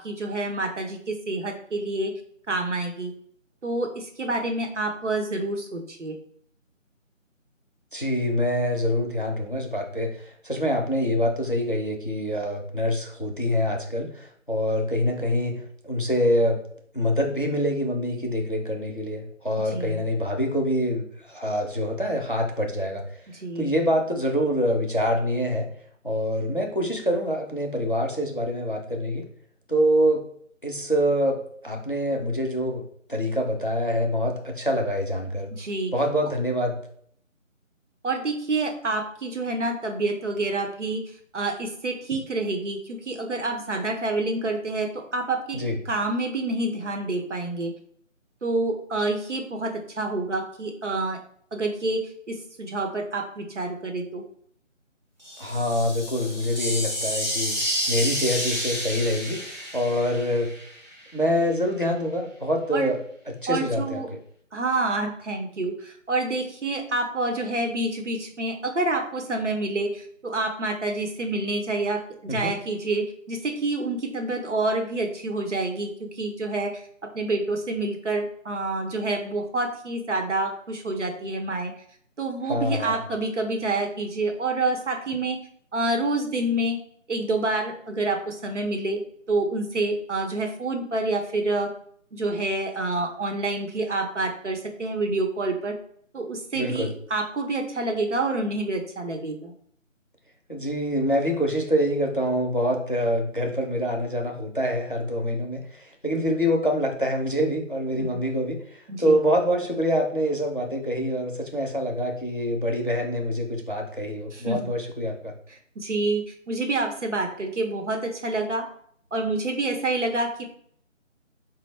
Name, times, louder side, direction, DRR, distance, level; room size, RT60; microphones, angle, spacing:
voice 1, 0.0-2.1 2.5-3.1 3.6-6.2 19.6-20.0 23.3-23.7 35.5-35.9 38.0-45.6 45.9-47.7 48.4-51.2 51.5-54.2 62.7-62.9 63.5-64.1 64.5-81.7 82.2-85.4 85.7-86.8 87.1-89.0 89.3-91.7 92.1-95.7 96.1-99.5 108.0-108.2 108.9-109.2 114.3-114.6 115.5-118.7 119.1-120.4, right 2 dB, 65° right, 3 dB, 0.8 m, -28 dB
voice 2, 7.9-16.6 16.9-23.0 23.6-25.7 26.0-29.2 29.7-30.2 30.6-32.8 33.1-35.5 35.9-36.8 45.5-45.8 55.4-60.5 61.1-63.0 63.3-64.0 72.3-72.5 82.5-83.0 96.5-96.9 100.5-115.3, equal, 45° left, 2 dB, 0.5 m, -25 dB
sound 1, 55.2-61.1, equal, 35° right, 0.8 m, -30 dB
4.3 x 2.0 x 3.2 m, 0.63 s
figure-of-eight pair, 175°, 39 cm